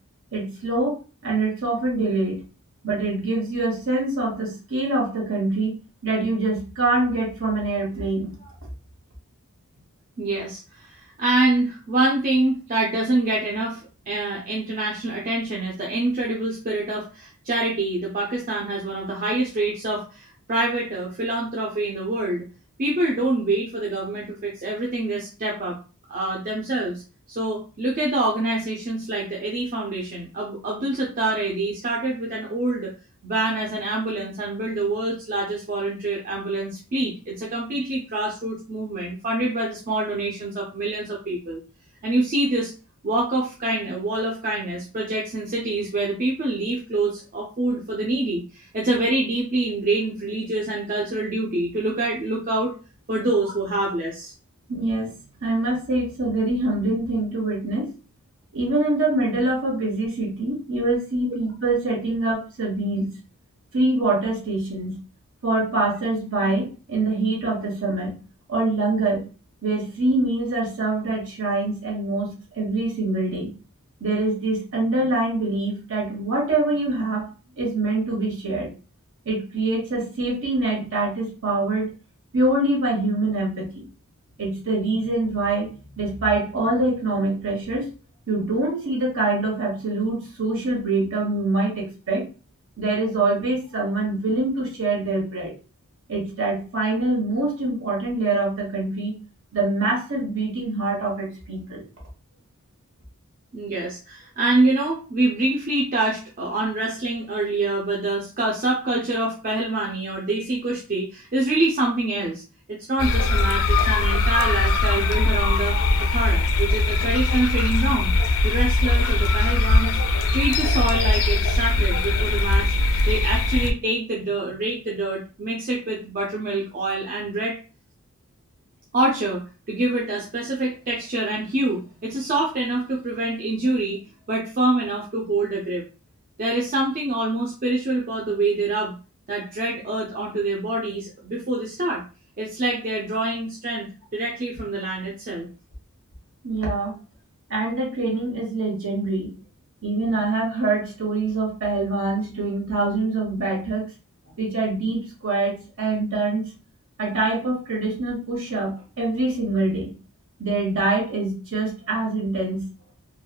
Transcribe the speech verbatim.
It's slow and it's often delayed, but it gives you a sense of the scale of the country that you just can't get from an airplane. Yes. And one thing that doesn't get enough uh, international attention is the incredible spirit of charity. The Pakistan has one of the highest rates of private uh, philanthropy in the world. People don't wait for the government to fix everything; they step up uh, themselves. So look at the organizations like the Edi Foundation. Ab- Abdul Sattar Edi started with an old van as an ambulance and built the world's largest volunteer ambulance fleet. It's a completely grassroots movement funded by the small donations of millions of people. And you see this walk of kindness, wall of kindness projects in cities where the people leave clothes or food for the needy. It's a very deeply ingrained religious and cultural duty to look at look out for those who have less. Yes, I must say it's a very humbling thing to witness. Even in the middle of a busy city, you will see people setting up sabils, free water stations for passers-by in the heat of the summer, or langar, where free meals are served at shrines and mosques every single day. There is this underlying belief that whatever you have is meant to be shared. It creates a safety net that is powered purely by human empathy. It's the reason why, despite all the economic pressures, you don't see the kind of absolute social breakdown you might expect. There is always someone willing to share their bread. It's that final, most important layer of the country, the massive beating heart of its people. Yes, and you know, we briefly touched uh, on wrestling earlier, but the scu- subculture of Pahalmani or Desi Kushti is really something else. It's not just a match, it's an entire lifestyle built around the Akhada, which is the traditional training ground. The wrestlers or the Pahalwans treat the soil like it's sacred before the match. They actually take the dirt, rake the dirt, mix it with buttermilk, oil, and red Orchard to give it a specific texture and hue. It's soft enough to prevent injury but firm enough to hold a grip. There is something almost spiritual about the way they rub that dread earth onto their bodies before they start. It's like they're drawing strength directly from the land itself. Yeah, and the training is legendary. Even I have heard stories of Pahalwans doing thousands of baithaks, which are deep squats and turns, a type of traditional push up every single day. Their diet is just as intense.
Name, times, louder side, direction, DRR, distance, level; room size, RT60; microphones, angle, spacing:
voice 1, 0.3-1.0 1.2-2.4 2.8-5.8 6.0-8.3 54.7-55.1 55.4-57.9 58.5-63.1 63.7-64.9 65.4-68.1 68.5-69.2 69.6-73.5 74.0-77.3 77.6-78.7 79.2-81.9 82.3-83.8 84.4-87.9 88.3-92.2 92.8-95.5 96.1-99.1 99.5-101.8 146.4-146.9 147.5-149.3 149.8-153.9 154.4-156.5 157.0-159.9 160.4-162.6, right 2 dB, 60° right, -2 dB, 1.3 m, -24 dB
voice 2, 10.2-22.5 22.8-25.8 26.1-27.0 27.3-32.9 33.2-41.6 42.0-42.7 43.0-52.7 53.1-54.3 103.5-112.4 112.7-118.1 118.4-120.0 120.3-122.7 123.1-127.6 128.9-129.4 129.7-134.0 134.3-135.8 136.4-138.9 139.3-142.0 142.4-143.9 144.1-145.5, right 2 dB, 40° right, -2 dB, 0.5 m, -25 dB
sound 1, 113.0-123.7, left 2 dB, 65° left, 0.4 m, -20 dB
3.3 x 2.3 x 2.2 m, 0.33 s
head